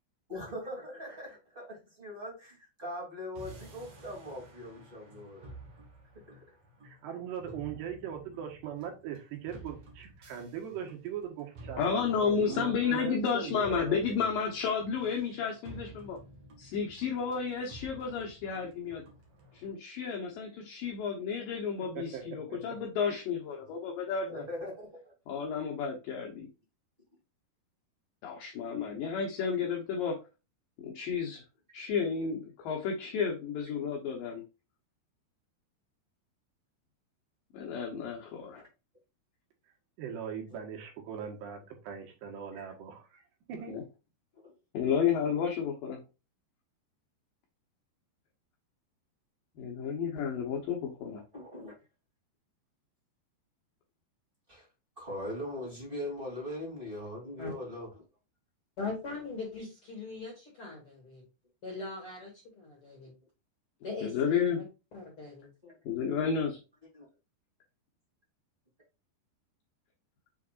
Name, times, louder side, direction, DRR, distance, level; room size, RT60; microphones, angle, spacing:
voice 1, 0.3-1.6 2.0-5.5 6.1-6.6 23.6-23.7 24.3-25.1 38.5-38.6 40.5-40.6 44.4-44.5 51.3-51.7 54.5-54.7 55.0-57.9 65.6-65.7 66.9-67.1, left 1 dB, 15° right, -4 dB, 2.5 m, -41 dB
sound 1, 3.3-19.7, right 2 dB, 45° right, 2.3 m, -52 dB
voice 2, 6.8-14.3 22.0-22.6 23.0-23.2 40.0-43.0 43.5-43.7, right 8 dB, 70° right, 3 dB, 3.4 m, -40 dB
voice 3, 11.8-16.2 16.6-19.0 19.5-24.5 25.3-26.5 28.2-30.2 30.8-31.4 31.7-34.4 37.5-38.6 43.7-43.8 44.7-46.0 49.6-51.2 64.0-64.6 65.9-66.6, left 6 dB, 70° left, 0 dB, 2.2 m, -32 dB
voice 4, 58.8-61.2 61.6-63.1 63.8-64.6 64.9-65.5, left 3 dB, 35° left, -3 dB, 2.8 m, -40 dB
7.2 x 5.8 x 2.5 m, 0.29 s
omnidirectional pair, 5.3 m